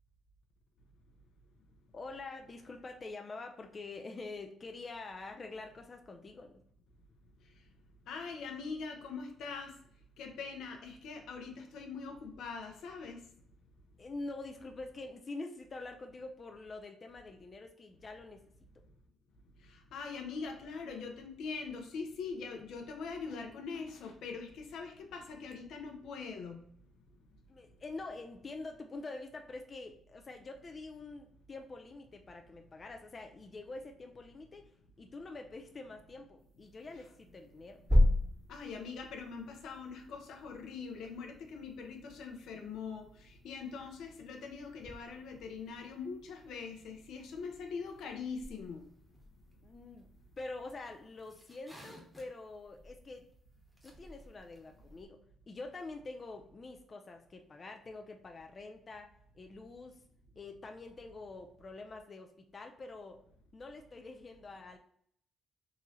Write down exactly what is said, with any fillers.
Hola, disculpa, te llamaba porque eh, quería arreglar cosas contigo. Ay, amiga, ¿cómo estás? Qué pena, es que ahorita estoy muy ocupada, ¿sabes? Eh, No, disculpa, es que sí necesito hablar contigo por lo del tema del dinero, es que ya lo necesito. Ay, amiga, claro, yo te entiendo. Sí, sí, yo, yo te voy a ayudar con eso, pero es que ¿sabes qué pasa? Que ahorita no puedo. Me- eh, no, entiendo tu punto de vista, pero es que, o sea, yo te di un tiempo límite para que me pagaras, o sea, y llegó ese tiempo límite y tú no me pediste más tiempo y yo ya necesito el dinero. Ay, amiga, pero me han pasado unas cosas horribles. Muérete que mi perrito se enfermó y entonces lo he tenido que llevar al veterinario muchas veces y eso me ha salido carísimo. Mm, Pero, o sea, lo siento, pero es que tú tienes una deuda conmigo y yo también tengo mis cosas que pagar, tengo que pagar renta, eh, luz, eh, también tengo problemas de hospital, pero no le estoy debiendo a,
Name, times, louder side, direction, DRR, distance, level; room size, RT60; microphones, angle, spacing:
voice 1, 1.9-6.6 14.0-18.5 18.7-18.8 27.5-34.7 35.0-37.8 49.6-50.1 50.4-53.3 53.8-60.0 60.4-63.2 63.5-64.8, left 3 dB, 35° left, 5 dB, 0.4 m, -46 dB
voice 2, 8.1-9.7 10.2-13.2 19.7-26.6 38.5-48.8, left 5 dB, 80° left, 4 dB, 0.7 m, -42 dB
sound 1, 36.6-37.3 37.6-41.0 44.4-46.5 46.7-55.0, left 1 dB, 5° right, 1.0 m, -36 dB
3.7 x 2.8 x 3.1 m, 0.65 s
cardioid pair, 90°, 0 cm